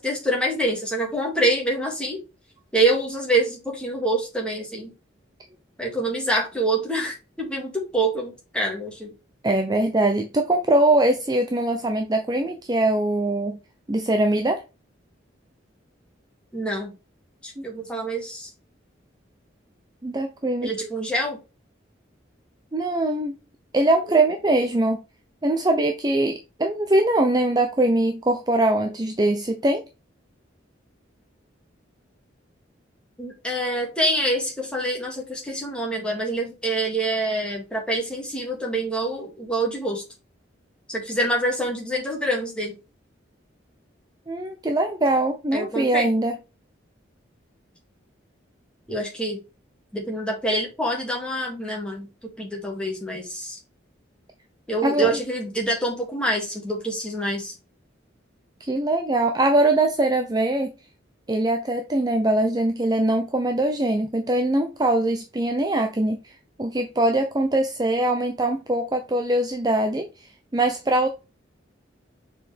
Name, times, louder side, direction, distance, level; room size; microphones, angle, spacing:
voice 1, 0.0-2.2 2.7-4.9 5.8-9.1 16.5-16.9 17.4-18.5 20.6-21.4 33.2-40.0 40.9-42.8 45.5-46.1 48.9-49.4 49.9-52.1 52.4-53.6 54.7-57.5, right 1 dB, 5° left, 2.3 m, -26 dB
voice 2, 9.4-13.6 13.9-14.6 17.6-17.7 20.0-20.9 22.7-23.4 23.7-25.0 25.4-29.8 44.3-46.3 54.8-55.2 58.7-60.7 61.3-66.3 66.6-71.1, right 1 dB, 20° right, 0.6 m, -22 dB
6.2 x 4.8 x 3.4 m
head